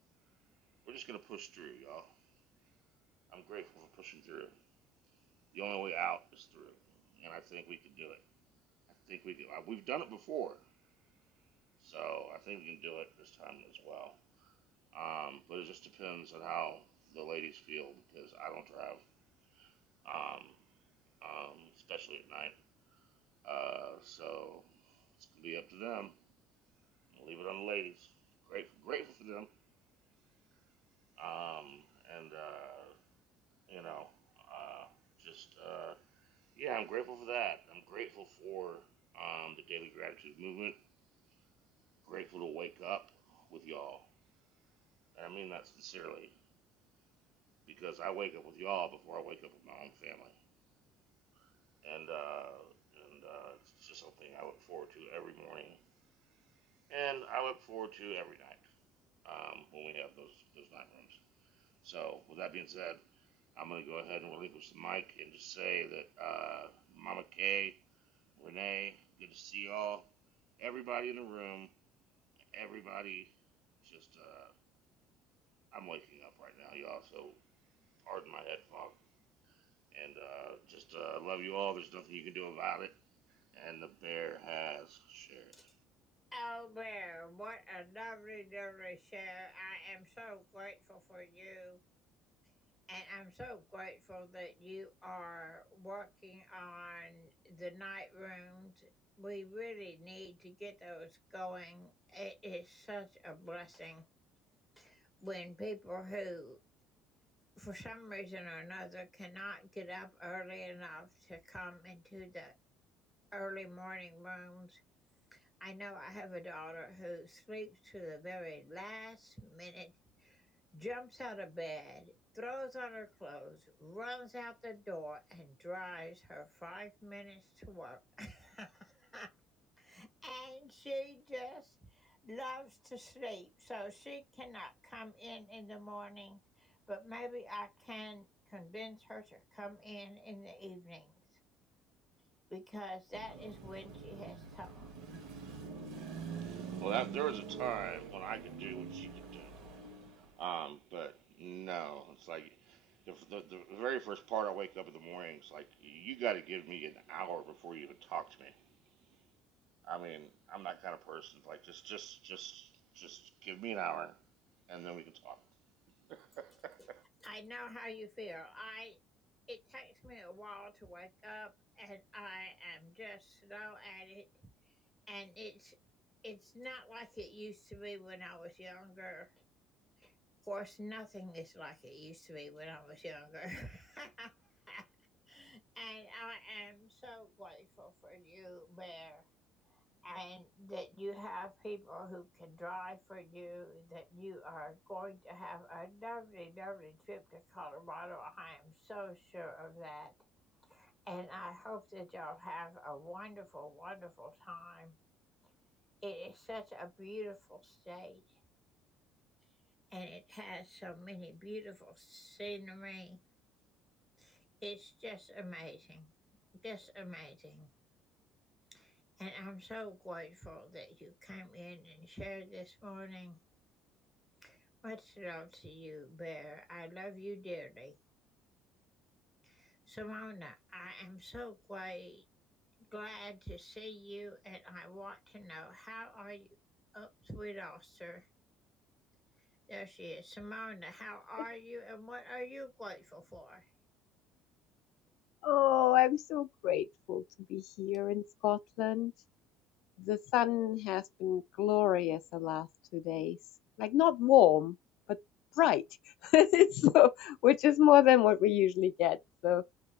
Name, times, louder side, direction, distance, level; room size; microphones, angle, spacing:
voice 1, 0.9-2.1 3.3-4.6 5.5-6.8 7.1-8.2 9.1-10.7 11.8-14.5 14.9-19.1 19.6-19.7 20.0-20.6 21.2-22.6 23.4-26.2 27.1-28.1 28.5-29.5 31.2-33.0 33.7-34.9 35.2-36.0 36.6-38.9 39.1-40.8 42.1-44.1 45.1-46.4 47.7-50.4 51.8-55.8 56.9-58.6 59.2-61.2 61.8-63.1 63.6-67.8 68.4-70.1 70.6-71.7 72.5-73.3 73.8-74.5 75.7-77.4 78.1-79.0 79.9-83.0 83.5-85.6 146.4-149.5 150.2-158.7 159.8-164.2 164.7-165.4 166.1-167.0, right 10 dB, 60° right, 0.4 m, -43 dB
voice 2, 86.3-91.8 92.9-98.9 99.2-104.0 104.8-106.6 107.6-112.5 113.3-114.8 115.3-119.9 120.2-120.4 120.7-129.3 129.8-141.1 142.5-145.0 166.8-166.9 167.2-169.0 169.5-174.3 175.1-175.8 176.2-179.3 180.0-180.1 180.4-184.3 184.7-184.9 185.3-189.2 190.0-200.1 200.7-205.0 206.0-208.4 209.9-213.2 214.2-216.1 216.6-217.7 218.7-223.4 224.4-228.0 229.4-232.2 232.9-236.5 236.9-238.3 239.7-243.7, equal, 5° left, 0.5 m, -47 dB
Car passing by / Traffic noise roadway noise / Engine, 143.1-150.5, right 5 dB, 80° right, 1.1 m, -46 dB
voice 3, 245.4-247.2 247.5-249.1 250.0-253.4 253.8-254.8 255.6-255.8 256.2-259.2 259.4-259.6, left 13 dB, 65° left, 0.4 m, -27 dB
2.8 x 2.3 x 3.1 m
cardioid pair, 170°, 0 cm